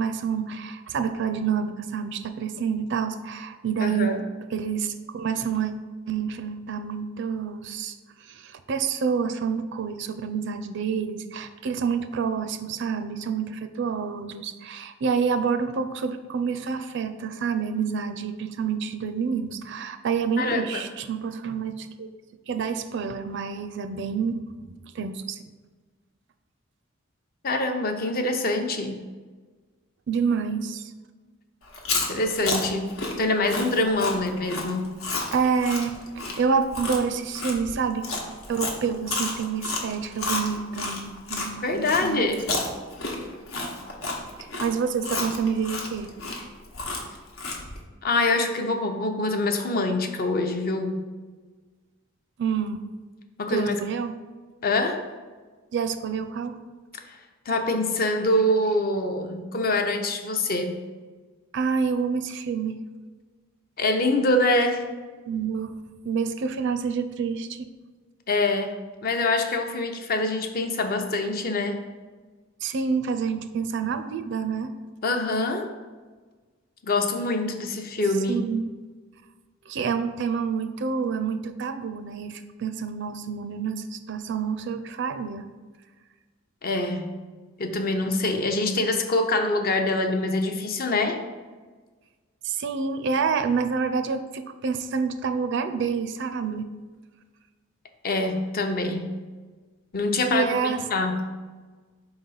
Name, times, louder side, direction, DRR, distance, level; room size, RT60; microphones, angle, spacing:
voice 1, 0.0-4.1 4.5-5.7 6.1-7.9 8.3-22.2 22.5-25.4 30.1-30.9 35.3-38.1 38.5-42.3 44.6-46.1 52.4-52.8 53.5-54.1 55.7-56.6 61.5-62.8 65.3-65.7 66.0-67.7 72.6-74.7 78.3-78.7 79.7-85.4 92.4-96.7 100.3-100.9, right 6 dB, 60° right, 9 dB, 0.4 m, -28 dB
voice 2, 3.8-4.2 20.4-20.8 27.4-29.0 32.1-34.9 41.6-42.5 48.0-51.0 53.4-53.8 54.6-55.0 57.5-60.8 63.8-64.8 68.3-71.8 75.0-75.7 76.8-78.4 86.6-87.1 87.6-91.2 98.0-99.2 99.9-101.2, left 2 dB, 45° left, 5 dB, 0.6 m, -25 dB
Chewing mastication, 31.7-41.5 41.8-47.8, left 3 dB, 80° left, 1.1 m, -31 dB
4.8 x 3.9 x 5.5 m, 1.4 s
head